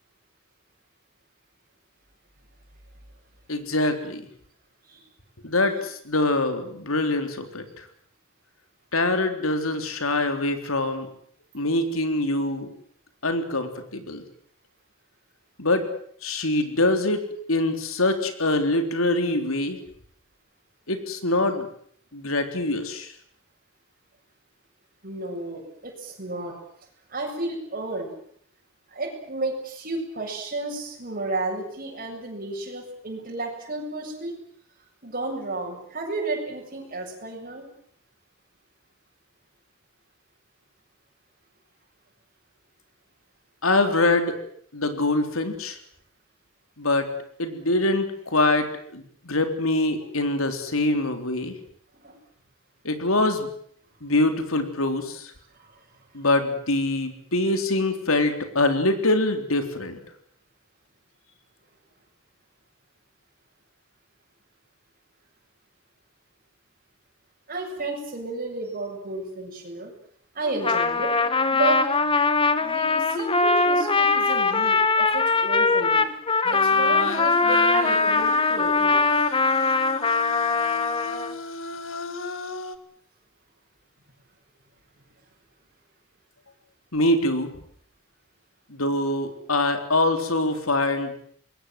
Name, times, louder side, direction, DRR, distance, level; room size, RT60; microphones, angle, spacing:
voice 1, 3.5-4.2 5.4-7.9 8.9-11.1 11.5-12.7 13.2-14.2 15.6-15.9 16.2-19.8 20.9-21.7 22.1-23.1 43.6-44.4 44.7-45.8 46.8-47.1 47.4-51.6 52.8-53.5 54.0-55.3 56.1-60.0 86.9-87.5 88.7-91.2, left 2 dB, 90° left, 7 dB, 3.7 m, -24 dB
voice 2, 25.0-26.6 27.1-28.1 28.9-34.4 35.0-37.7 51.9-52.1 55.5-55.7 67.5-69.9 70.3-71.1 71.5-71.9 72.6-76.1 76.5-79.0, right 2 dB, 45° right, 0 dB, 7.5 m, -32 dB
Trumpet, 70.4-81.3, left 3 dB, 25° left, 1.5 m, -21 dB
sound 1, 76.4-82.8, left 3 dB, 70° left, 1.9 m, -37 dB
26.0 x 21.0 x 7.7 m, 0.63 s
head